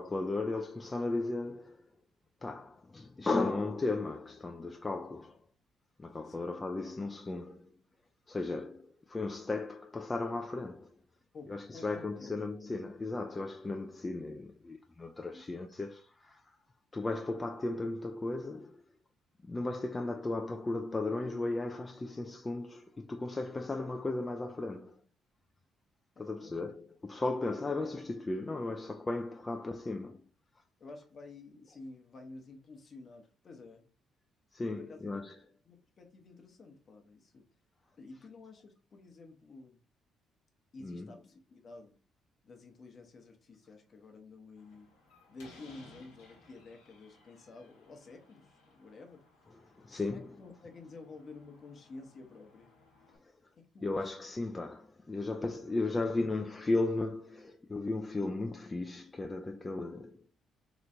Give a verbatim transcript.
calculador e eles começaram a dizer, pá, isto é um tema, a questão dos cálculos. Uma calculadora faz isso num segundo. Ou seja, foi um step que passaram à frente. Eu acho que isso vai acontecer na medicina. Exato, eu acho que na medicina e noutras ciências tu vais poupar tempo em muita coisa, não vais ter que andar à procura de padrões, o A I faz-te isso em segundos e tu consegues pensar numa coisa mais à frente. Estás a perceber? O pessoal pensa, ah, vai substituir. Não, eu acho só que vai empurrar para cima. Eu acho que vai, sim, vai nos impulsionar. Pois é. Sim, acaso, eu acho. Uma perspectiva interessante, pá, isso. E tu não achas que, por exemplo, existe hum. a possibilidade das inteligências artificiais que agora andam aí daqui a uns anos ou daqui a décadas, quem sabe, ou séculos, whatever? Sim. Será que conseguem desenvolver uma consciência própria? Eu acho que sim, pá. Eu já, pensei, eu já vi num filme, eu vi um filme muito fixe, que era daquele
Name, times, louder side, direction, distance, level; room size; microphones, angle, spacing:
voice 1, 0.0-1.9 2.4-5.4 6.0-7.7 8.3-10.9 11.5-16.6 16.9-18.8 19.4-25.0 26.2-30.2 34.5-35.4 40.8-41.2 49.5-50.4 53.2-53.3 53.8-60.3, left 2 dB, 25° left, 0.4 m, -35 dB
voice 2, 11.3-12.4 15.3-15.4 26.2-26.6 30.8-33.9 34.7-35.1 35.7-37.4 38.0-39.8 40.7-42.0 42.4-44.9 45.3-49.2 50.1-52.7 53.6-54.0 56.1-56.3, left 3 dB, 50° left, 0.9 m, -51 dB
Slam, 44.6-53.2, left 2 dB, 80° left, 1.1 m, -61 dB
3.1 x 3.0 x 2.6 m
hypercardioid pair, 45°, 0 cm